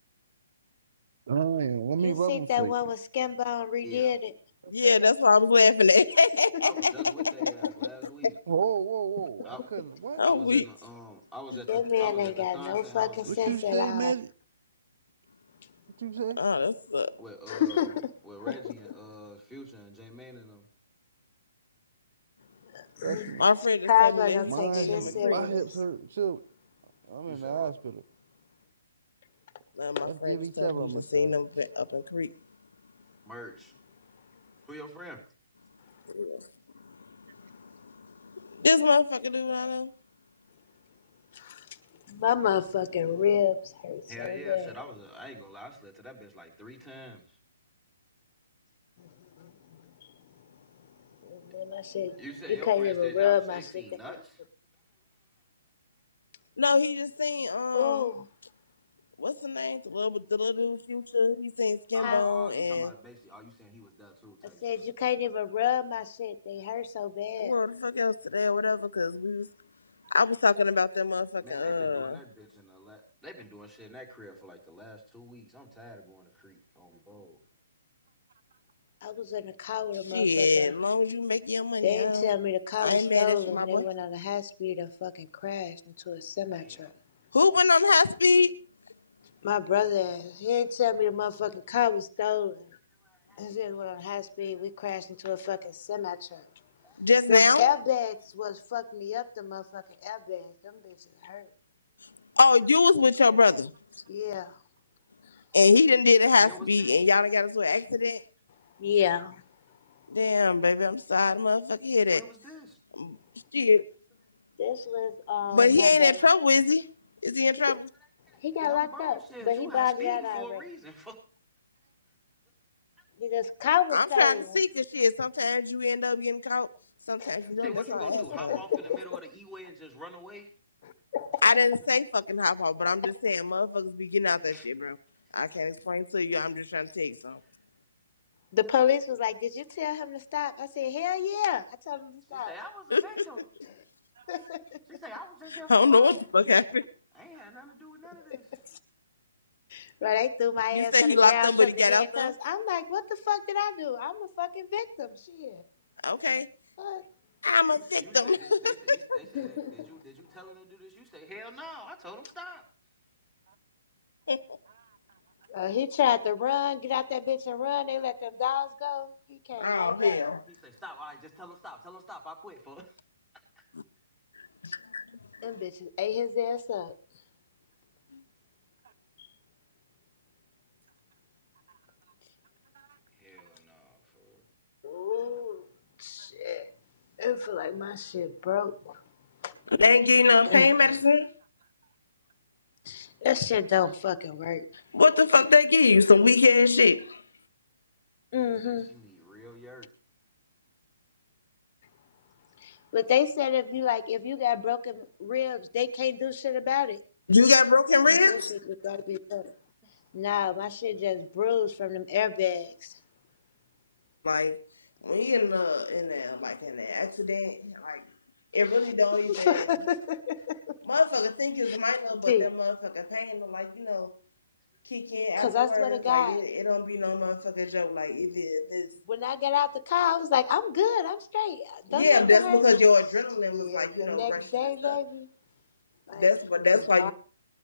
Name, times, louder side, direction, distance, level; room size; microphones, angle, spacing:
voice 1, 1.3-2.7 4.6-5.1 8.5-10.2 13.3-14.3 16.0-16.4 23.0-23.4 24.5-26.4 27.1-28.0 30.0-31.4 182.7-182.9, right 7 dB, 60° right, 0.9 m, -31 dB
voice 2, 2.0-4.3 11.7-14.1 17.5-17.9 18.5-18.7 22.7-23.4 23.8-25.7 29.9-30.0 41.3-41.7 42.1-44.7 49.0-49.1 49.4-49.5 51.2-52.2 52.5-53.6 57.7-58.3 62.0-62.3 64.6-67.5 79.0-80.7 81.8-86.9 89.4-92.7 93.4-96.4 97.3-100.9 101.2-101.5 104.1-104.6 108.8-109.4 114.6-116.2 117.6-117.7 118.4-120.6 123.2-124.6 127.2-127.3 128.1-128.2 128.5-128.6 131.1-131.4 138.5-142.5 144.3-144.8 149.7-155.6 156.8-157.0 159.3-159.9 165.5-170.2 174.7-174.8 175.4-176.9 184.8-185.6 186.0-186.7 187.2-189.0 189.4-189.5 190.5-190.7 192.8-194.7 198.3-198.9 202.6-207.0 208.3-208.6 208.8-209.5 210.1-212.9 218.7-218.8 219.3-220.8 221.6-221.8 222.3-222.5 225.4-226.4 229.1-232.6 233.4-235.3 236.1-236.4 237.0-237.1, left 10 dB, 45° left, 1.5 m, -29 dB
voice 3, 3.8-4.1 6.6-8.4 9.4-9.6 10.2-13.6 17.2-17.9 18.2-20.7 27.3-27.7 33.2-33.7 34.6-35.2 44.1-47.4 52.2-54.4 61.9-64.8 71.4-77.4 86.5-86.9 93.0-93.4 96.8-97.0 106.4-107.1 112.0-112.8 114.7-114.8 118.3-121.2 127.6-130.5 134.4-134.7 135.3-135.6 142.2-143.4 144.9-146.2 147.1-148.6 157.6-162.6 170.5-172.9 173.6-173.7 183.1-184.5 198.5-199.9 209.9-210.0, equal, 5° right, 4.3 m, -46 dB
voice 4, 4.7-7.1 10.2-10.6 16.4-17.1 23.4-25.4 29.8-32.3 36.1-36.4 38.6-39.9 56.6-58.1 59.2-62.9 67.4-69.5 70.1-72.2 80.1-82.3 82.8-83.8 87.3-88.5 97.0-97.6 102.4-103.7 105.5-108.2 110.1-112.2 113.0-113.2 113.5-113.8 115.5-116.8 117.2-117.9 123.9-126.7 127.1-128.6 131.4-135.0 135.3-137.4 142.9-143.2 145.7-146.8 150.7-152.3 156.0-156.5 157.4-159.2 164.3-164.4 169.6-170.4 174.7-175.0 189.8-191.3 194.9-197.2 207.3-208.6 214.2-214.6 215.0-218.0 218.5-219.7 220.9-224.1 224.9-228.9 231.9-234.5 234.8-235.0 236.1-237.1, left 4 dB, 90° left, 0.9 m, -23 dB
20.0 x 12.5 x 3.3 m
hypercardioid pair, 155°, 0 cm